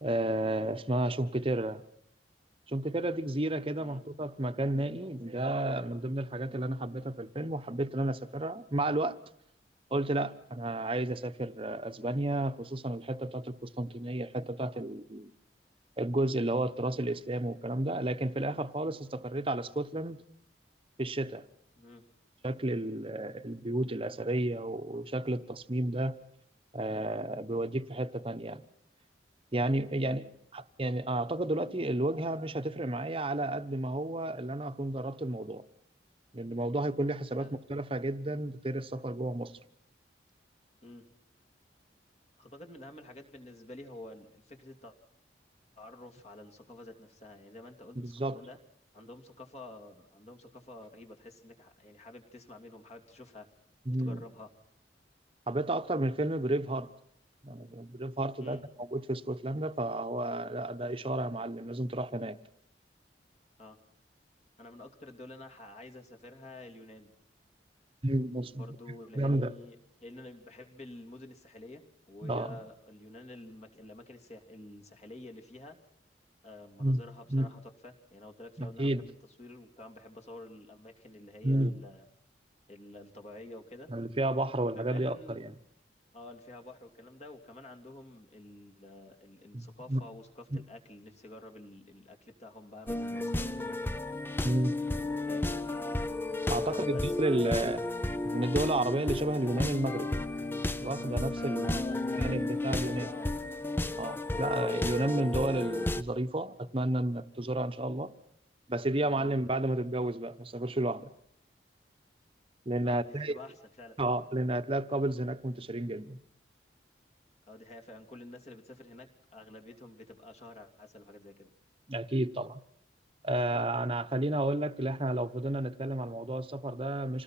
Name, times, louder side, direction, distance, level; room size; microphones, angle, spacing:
voice 1, 0.0-1.8 2.7-9.2 9.9-15.3 16.0-20.2 21.0-21.4 22.4-26.2 26.7-28.6 29.5-35.6 36.3-39.5 48.0-48.4 53.9-54.2 55.5-56.9 57.4-62.4 68.0-68.6 69.1-69.5 72.2-72.5 76.8-77.0 77.3-77.5 78.6-79.0 81.4-81.8 83.9-85.5 89.5-90.0 90.5-90.6 94.4-94.7 96.5-97.8 98.2-100.1 100.8-101.9 102.2-103.1 104.0-108.1 108.7-111.1 112.6-113.3 114.0-116.2 121.9-122.6 123.2-127.2, right 1 dB, 30° right, 1.1 m, -32 dB
voice 2, 42.4-44.9 45.8-48.6 48.9-53.5 54.0-54.5 58.4-58.6 63.6-63.8 64.6-67.1 68.5-69.7 70.0-71.8 72.1-75.8 76.4-79.1 79.4-82.0 82.7-83.9 84.7-85.4 86.1-93.8 95.2-95.6 96.6-97.0 97.3-97.7 101.7-103.3 109.0-109.3 112.8-114.0 117.5-121.5, left 1 dB, 35° left, 3.0 m, -49 dB
sound 1, 92.9-106.0, left 2 dB, 10° left, 0.8 m, -33 dB
27.5 x 19.5 x 5.9 m
head